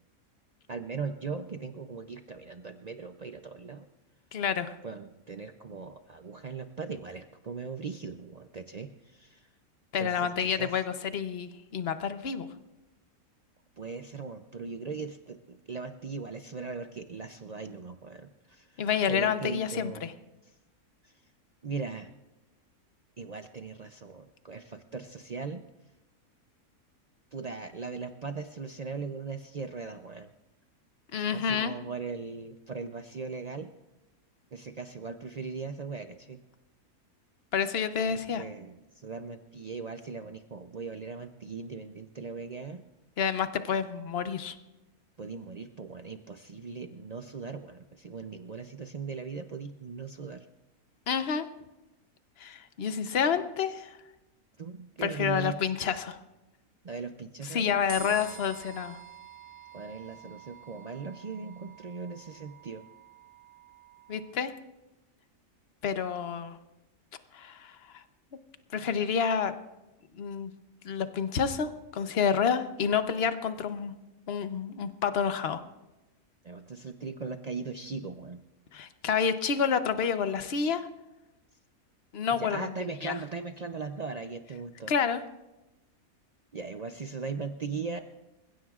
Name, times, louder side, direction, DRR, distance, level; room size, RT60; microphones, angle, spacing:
voice 1, 0.7-3.9 4.8-9.5 10.0-10.7 13.8-20.1 21.0-21.1 21.6-22.1 23.2-25.6 27.3-30.3 31.3-33.7 34.5-36.4 38.1-42.8 45.2-50.5 54.6-55.6 56.8-58.4 59.7-62.9 76.4-78.4 82.3-84.9 86.5-88.0, right 4 dB, 70° right, 7 dB, 0.3 m, -39 dB
voice 2, 4.3-4.7 9.9-12.5 18.8-20.1 31.1-31.7 37.5-38.4 43.2-44.5 51.1-51.5 52.4-54.0 55.0-56.2 57.4-59.0 64.1-64.5 65.8-66.6 67.3-68.0 68.7-69.5 70.1-70.5 70.8-73.9 74.3-75.6 78.7-80.9 82.1-82.7 83.0-83.1 84.9-85.2, left 7 dB, 50° left, 10 dB, 0.9 m, -29 dB
sound 1, 57.9-64.3, right 6 dB, 50° right, 2.9 m, -48 dB
27.5 x 16.0 x 2.4 m, 0.99 s
omnidirectional pair, 1.6 m